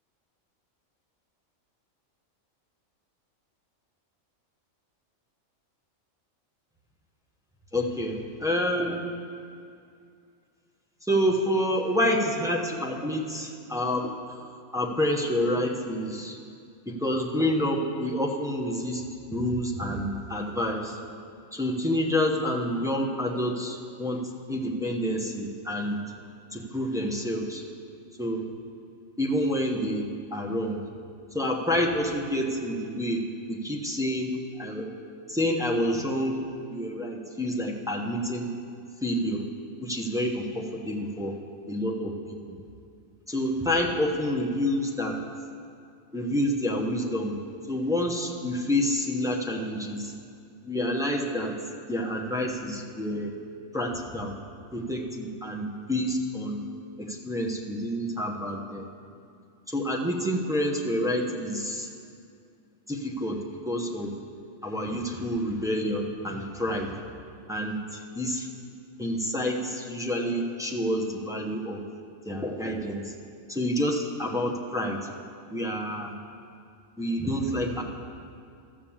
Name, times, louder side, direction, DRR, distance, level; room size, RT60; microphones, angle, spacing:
voice 1, 7.7-9.1 11.0-14.1 14.7-16.4 16.9-21.0 21.5-24.2 24.5-26.0 26.5-27.6 28.2-28.4 29.2-30.0 30.3-30.8 31.3-34.3 34.6-34.9 35.3-36.4 36.7-38.5 39.0-39.4 39.8-41.4 41.7-42.6 43.3-45.2 46.1-47.4 47.7-50.1 50.6-51.5 51.9-53.3 53.7-54.3 54.7-56.6 57.0-58.9 59.7-61.9 62.9-64.1 64.6-67.0 67.5-68.5 69.0-71.8 72.2-73.1 73.5-75.0 75.5-76.1 77.0-77.8, equal, 5° right, -2 dB, 0.8 m, -28 dB
13.0 x 6.6 x 7.3 m, 2.3 s
omnidirectional pair, 1.4 m